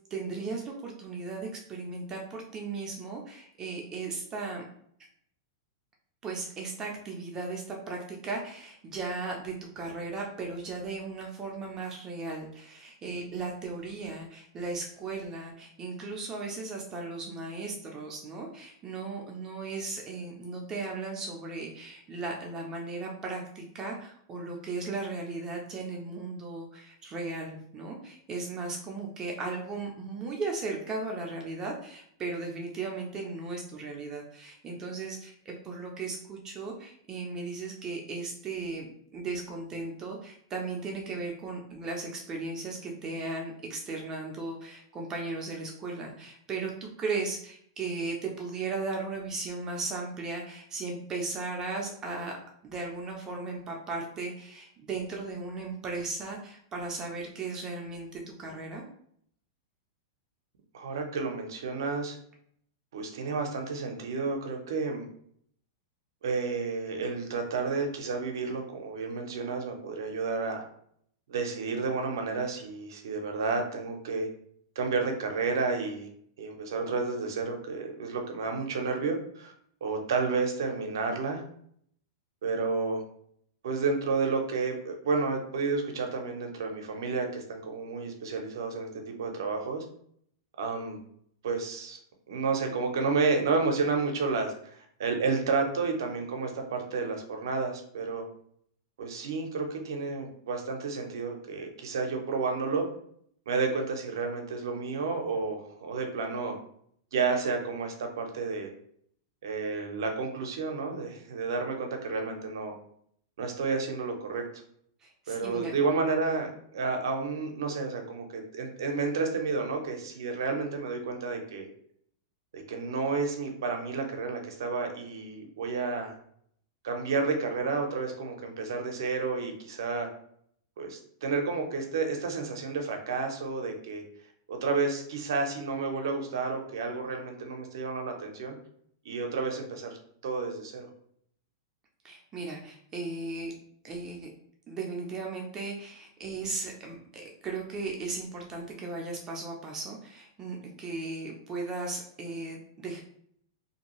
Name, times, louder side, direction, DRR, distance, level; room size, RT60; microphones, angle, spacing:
voice 1, 0.1-4.6 6.2-52.3 52.6-58.8 115.0-115.8 142.0-143.5 143.8-144.3 144.7-153.0, right 3 dB, 25° right, 0 dB, 0.5 m, -36 dB
voice 2, 60.7-62.2 62.9-65.0 66.2-70.6 71.3-74.3 74.8-76.1 76.4-79.5 79.8-81.4 82.4-83.0 83.6-89.8 90.6-91.0 91.4-92.0 92.3-98.3 99.0-102.9 103.5-106.5 107.1-108.7 109.4-112.8 113.4-114.5 115.3-121.7 122.5-126.1 126.8-130.1 130.8-134.0 134.5-138.6 139.0-140.0 140.2-140.9, right 4 dB, 75° right, 4 dB, 0.6 m, -31 dB
2.6 x 2.3 x 2.9 m, 0.65 s
hypercardioid pair, 125°, 2 cm